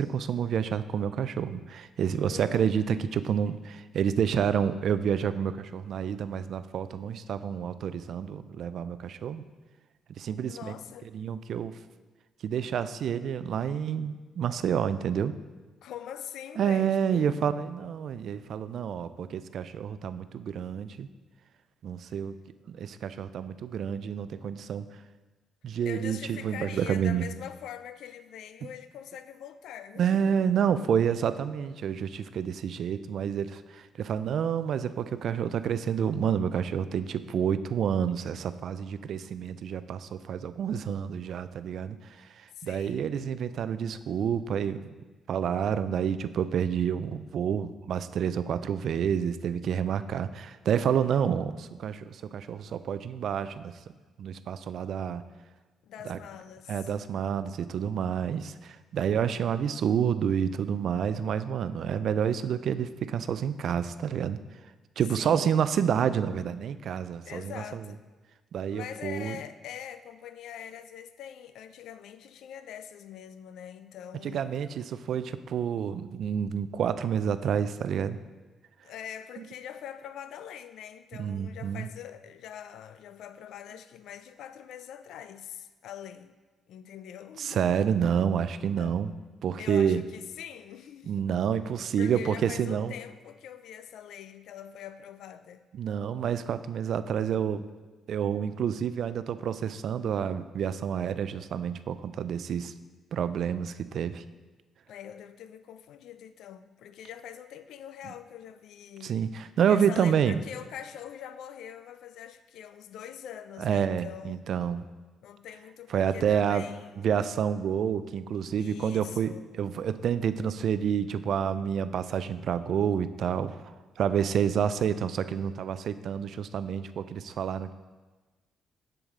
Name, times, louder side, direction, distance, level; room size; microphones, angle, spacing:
voice 1, 0.0-9.4 10.1-10.7 11.1-11.8 12.4-15.3 16.6-21.1 21.8-22.3 22.7-24.9 25.6-27.3 30.0-44.9 45.3-53.7 54.2-55.2 56.0-56.2 56.7-64.4 65.0-67.8 68.5-69.4 74.2-78.2 81.2-81.9 87.4-89.1 89.4-90.0 91.1-92.9 95.7-97.7 98.1-102.7 103.1-104.2 109.0-110.4 113.6-114.8 115.9-116.6 117.0-123.7 124.0-127.7, right 8 dB, 65° right, 0.3 m, -29 dB
voice 2, 2.3-2.7 10.5-11.1 15.8-17.4 25.8-30.9 42.5-43.0 55.8-56.9 65.1-65.5 67.3-68.0 68.7-74.5 78.8-86.3 86.7-87.8 88.8-88.9 89.6-91.3 92.0-95.6 104.9-109.3 109.7-114.4 115.2-116.9 118.6-119.5, left 9 dB, 80° left, 0.3 m, -43 dB
7.0 x 6.9 x 3.7 m
cardioid pair, 90°, 0 cm